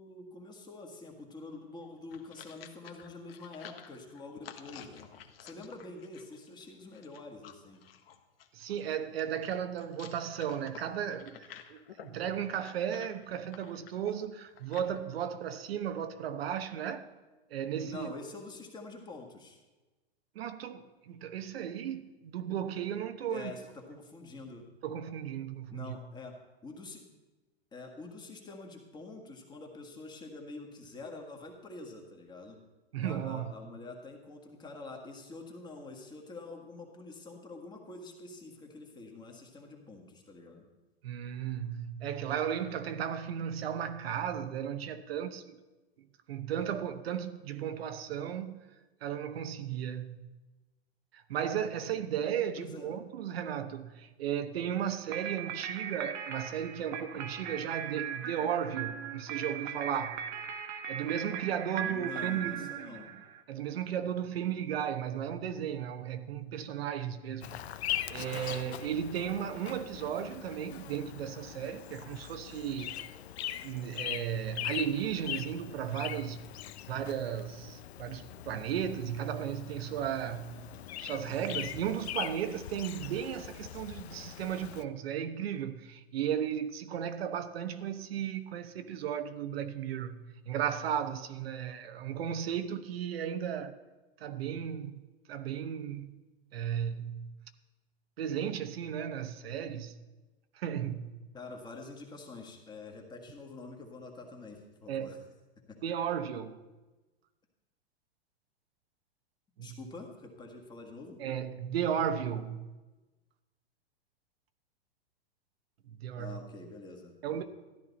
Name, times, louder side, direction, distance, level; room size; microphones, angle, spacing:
voice 1, 0.0-5.1 5.4-7.8 17.8-19.6 21.5-21.6 23.3-24.6 25.7-26.3 26.6-27.0 27.7-32.6 33.0-40.6 52.6-52.9 61.8-63.1 101.3-105.2 109.6-111.2 116.2-117.4, left 3 dB, 15° left, 1.7 m, -46 dB
sound 1, 1.8-15.0, left 9 dB, 65° left, 1.4 m, -52 dB
voice 2, 8.5-17.1 17.5-18.1 20.3-23.5 24.8-26.0 32.9-33.5 41.0-45.6 46.0-48.6 49.0-50.1 51.1-60.2 60.9-62.7 63.5-67.5 68.1-73.1 73.6-76.4 76.9-80.6 81.0-93.8 94.2-95.0 95.3-96.2 96.5-97.3 98.2-99.9 100.5-101.1 104.9-105.1 105.8-106.6 109.6-109.8 111.2-112.7 115.9-116.4 117.2-117.4, right 9 dB, 70° right, 1.0 m, -35 dB
sound 2, 55.1-63.4, right 8 dB, 50° right, 1.4 m, -39 dB
Bird vocalization bird call bird song, 67.4-84.8, left 11 dB, 85° left, 0.7 m, -41 dB
13.5 x 12.0 x 4.1 m
hypercardioid pair, 150°, 31 cm